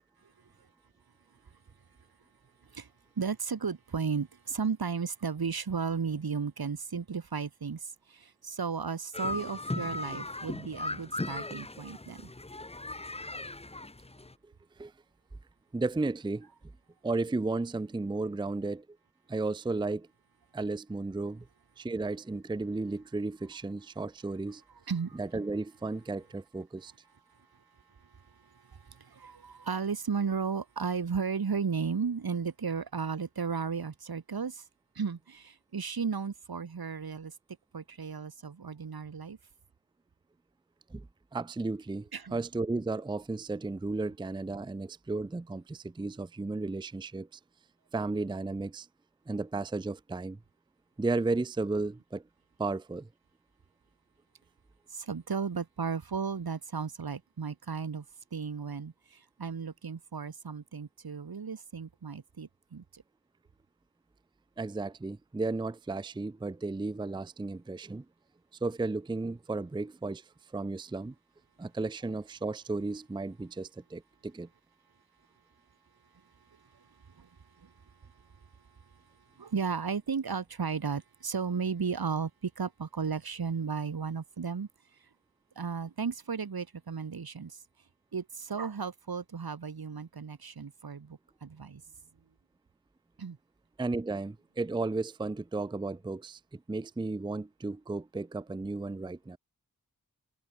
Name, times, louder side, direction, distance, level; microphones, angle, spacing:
voice 1, 3.2-12.3 24.9-25.2 27.3-34.6 34.9-37.3 37.7-39.4 42.1-42.5 54.9-58.0 58.3-63.0 76.5-77.7 78.0-79.0 79.3-84.7 85.5-87.6 88.1-91.8 93.2-93.4, right 5 dB, 70° right, 1.4 m, -35 dB
sound 1, 9.1-14.3, left 2 dB, 15° left, 0.9 m, -37 dB
voice 2, 15.7-16.5 17.0-18.9 19.3-20.1 20.5-21.5 21.8-24.6 25.2-26.9 40.9-41.1 41.3-47.4 47.9-48.9 49.3-50.4 51.0-52.2 52.6-53.1 64.6-68.0 68.6-71.1 71.6-74.5 93.8-99.4, right 3 dB, 10° right, 0.5 m, -34 dB
cardioid pair, 40°, 38 cm